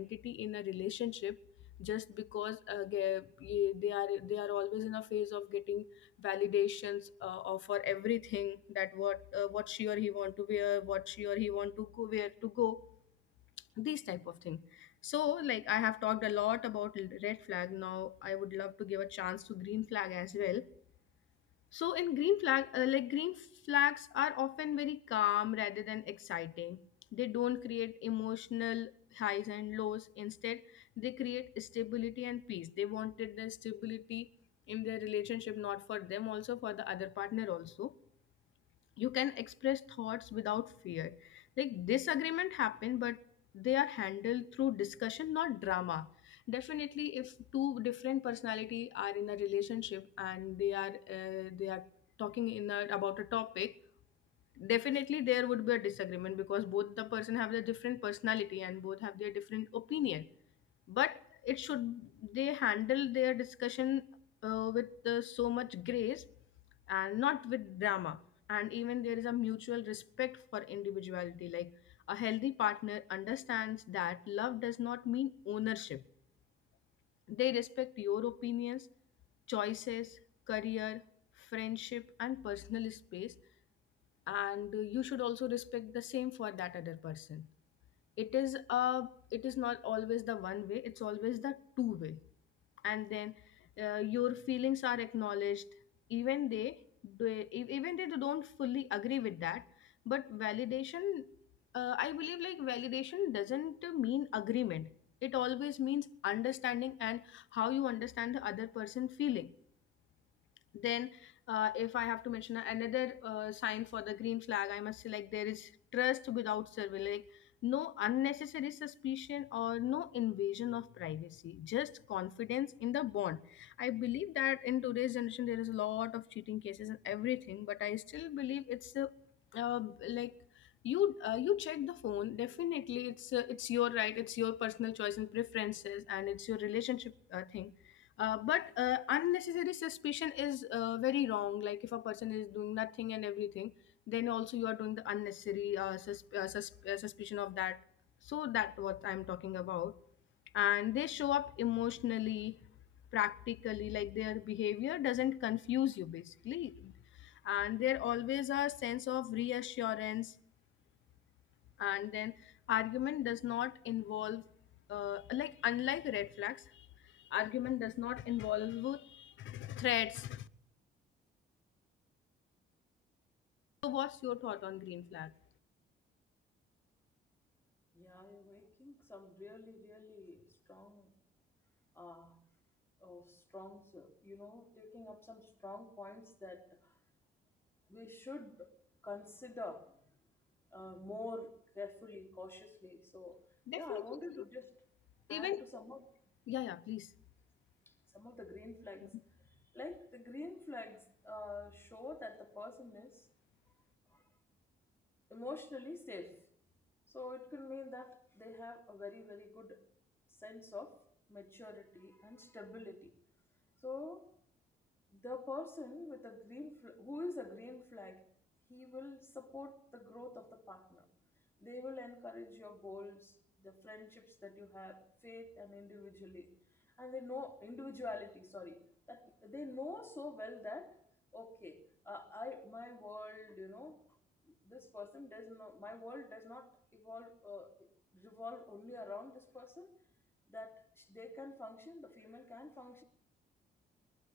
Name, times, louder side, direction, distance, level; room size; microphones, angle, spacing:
voice 1, 0.0-1.4 1.8-5.8 6.2-12.8 13.8-20.7 21.7-26.8 27.1-34.3 34.7-37.9 39.0-43.2 43.5-51.9 52.2-53.8 54.6-60.3 60.9-64.0 64.4-66.2 66.9-68.2 68.5-71.7 72.1-76.0 77.3-78.9 79.5-80.2 80.5-81.0 81.4-83.4 84.3-87.5 88.2-92.2 92.8-93.4 93.8-95.6 96.1-101.3 101.7-104.9 105.2-109.5 110.7-117.2 117.6-129.1 129.5-143.7 144.1-147.8 148.2-150.0 150.5-152.6 153.1-156.9 157.2-160.3 161.8-164.5 164.9-166.9 167.1-170.5 173.8-175.3 193.7-194.0 195.3-195.6 196.5-197.1, left 12 dB, 75° left, 0.9 m, -36 dB
voice 2, 177.9-181.1 181.9-182.4 183.0-187.0 187.9-188.7 189.0-190.2 190.7-193.4 193.7-194.7 195.3-196.0 197.9-199.1 199.7-203.3 204.1-204.3 205.3-206.4 207.1-209.8 210.3-211.0 211.3-213.1 213.8-214.3 215.1-218.2 218.7-221.1 221.6-228.8 229.1-231.0 231.3-231.8 232.0-234.0 234.5-237.9 238.1-239.9 240.5-243.0, left 3 dB, 10° left, 3.4 m, -48 dB
23.0 x 12.0 x 9.8 m
cardioid pair, 90°, 20 cm